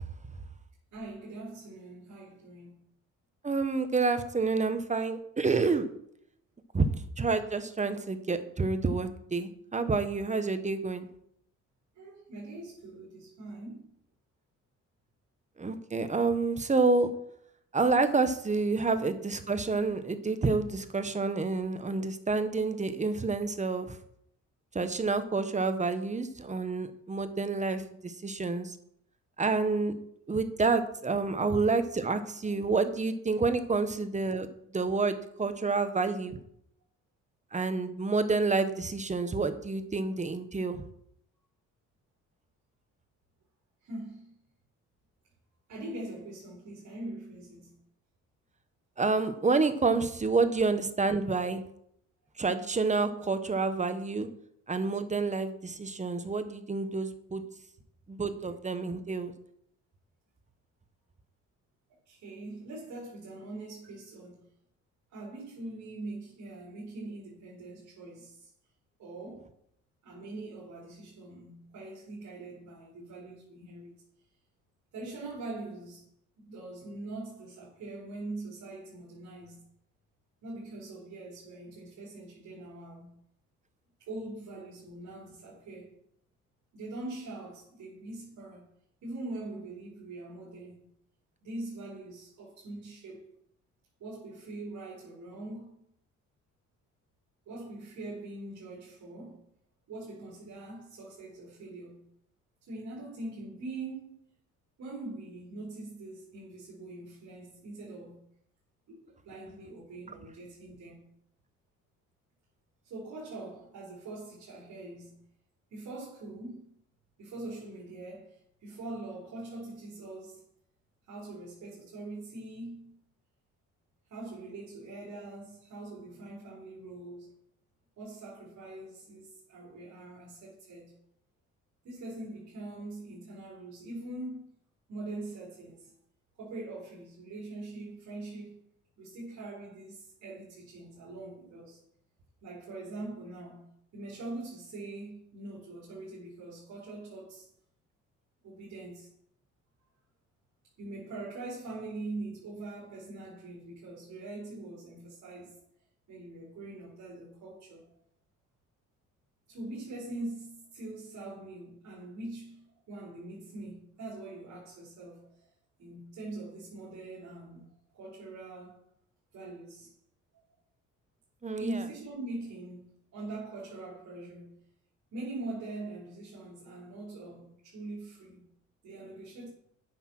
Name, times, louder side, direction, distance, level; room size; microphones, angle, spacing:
voice 1, 0.9-2.7 11.9-13.9 31.5-31.6 43.8-44.4 45.7-47.8 50.6-50.7 62.1-64.5 65.1-68.5 69.0-69.5 70.0-73.9 74.9-76.1 76.4-79.7 80.4-83.2 84.0-86.0 86.7-88.7 89.0-90.9 91.4-93.3 94.0-95.8 97.5-99.4 99.9-102.1 102.7-104.2 104.8-108.3 108.9-111.1 112.8-115.2 115.7-116.7 117.2-120.4 121.1-123.0 124.1-127.3 128.0-131.0 131.8-134.5 134.9-135.9 136.4-138.6 139.0-141.8 142.4-147.5 148.4-149.1 150.8-155.6 156.1-157.9 159.5-165.5 165.8-168.8 169.3-169.9 171.5-174.6 175.1-178.4 178.8-179.5, right 2 dB, 70° right, 3.7 m, -43 dB
voice 2, 3.4-5.9 6.7-6.9 7.2-11.1 15.6-17.1 17.7-24.0 24.7-28.8 29.4-30.0 30.3-34.5 34.7-36.4 37.5-40.8 49.0-51.6 52.4-54.3 54.7-57.4 58.1-59.3 171.4-171.8, right 4 dB, 25° right, 1.1 m, -28 dB
9.0 x 5.9 x 6.1 m
cardioid pair, 90°, 30 cm